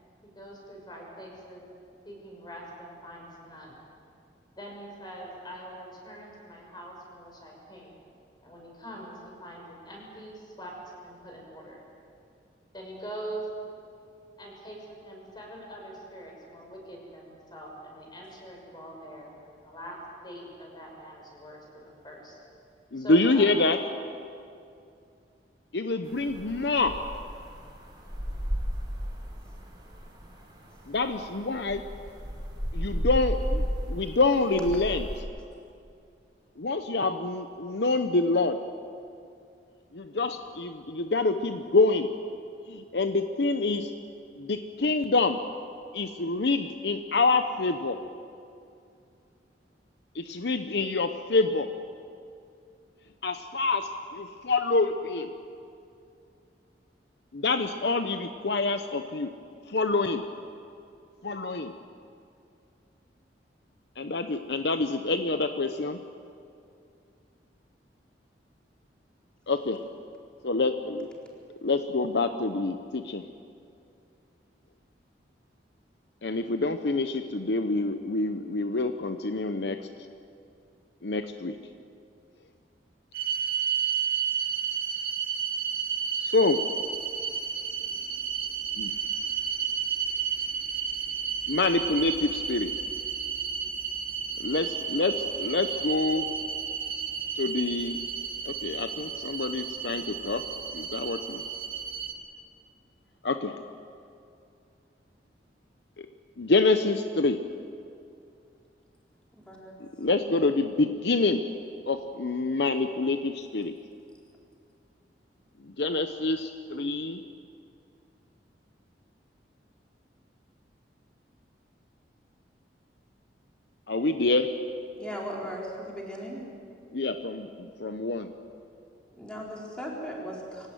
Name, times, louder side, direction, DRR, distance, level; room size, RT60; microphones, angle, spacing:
voice 1, 0.3-1.7 2.0-3.8 4.6-7.9 8.4-9.1 9.4-11.8 12.7-13.5 14.4-19.3 19.6-20.0 20.2-22.3 23.0-23.7, right 1 dB, 25° left, 0 dB, 6.4 m, -43 dB
voice 2, 22.9-23.8 25.7-27.0 30.9-31.8 32.7-35.1 36.6-38.6 39.9-42.1 42.7-43.9 44.4-45.4 45.9-48.0 50.1-51.7 53.2-55.3 57.3-59.3 59.7-60.2 61.2-61.7 64.0-66.0 69.5-69.8 70.4-71.1 71.6-73.2 76.2-79.9 81.0-81.6 86.2-86.6 88.8-88.9 91.5-92.7 94.4-96.3 97.4-98.0 98.4-100.4 100.7-101.4 103.2-103.6 106.0-106.1 106.4-107.4 110.0-111.4 111.9-113.7 115.6-117.2 123.9-124.5 126.9-128.3, left 3 dB, 70° left, 8 dB, 0.9 m, -26 dB
sound 1, 26.0-35.2, equal, 25° right, 5.7 m, -34 dB
sound 2, 83.1-102.1, right 7 dB, 55° right, 3.1 m, -32 dB
voice 3, 109.3-109.8 125.0-126.4 129.2-130.7, equal, 5° left, -3 dB, 4.2 m, -37 dB
24.5 x 17.5 x 9.4 m, 2.5 s
head